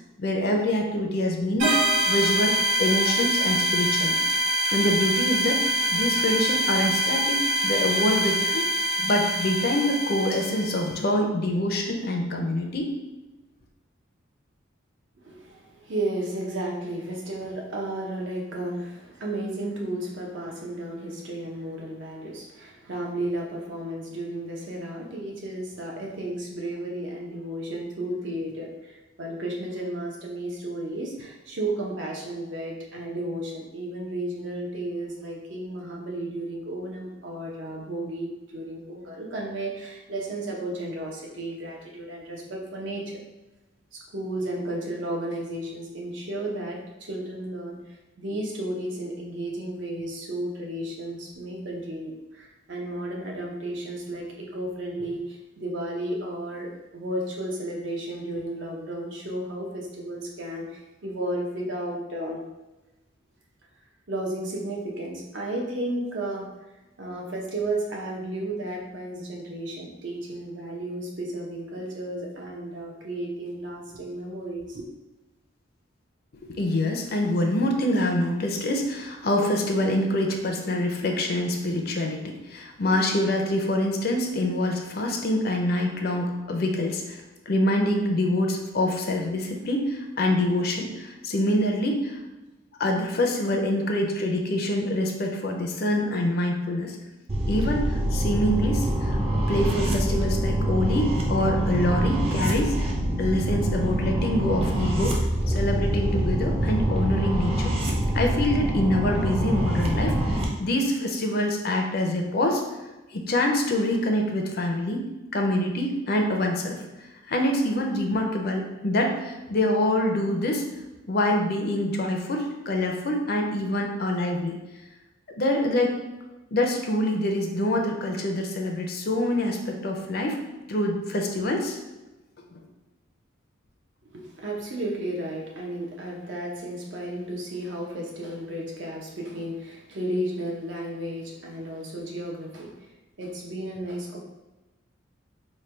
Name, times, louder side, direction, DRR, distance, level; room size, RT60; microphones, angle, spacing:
voice 1, 0.2-1.8 2.1-4.2 4.7-5.6 5.9-8.7 9.0-12.9 76.5-92.2 92.8-97.0 97.5-105.2 105.5-107.7 108.1-112.6 113.1-115.0 115.3-116.8 117.3-120.6 121.1-124.6 125.4-125.9 126.5-130.4 130.7-131.8, left 1 dB, 50° left, 2 dB, 0.5 m, -25 dB
sound 1, 1.6-11.0, right 1 dB, 90° right, 1.1 m, -25 dB
voice 2, 15.2-43.2 43.9-47.8 48.2-62.4 64.1-66.5 67.0-74.9 134.0-142.9 143.2-144.2, right 1 dB, 70° right, -1 dB, 0.7 m, -33 dB
sound 2, 97.3-110.5, right 1 dB, 30° right, 0.5 m, -25 dB
3.2 x 2.2 x 4.3 m, 1.1 s
head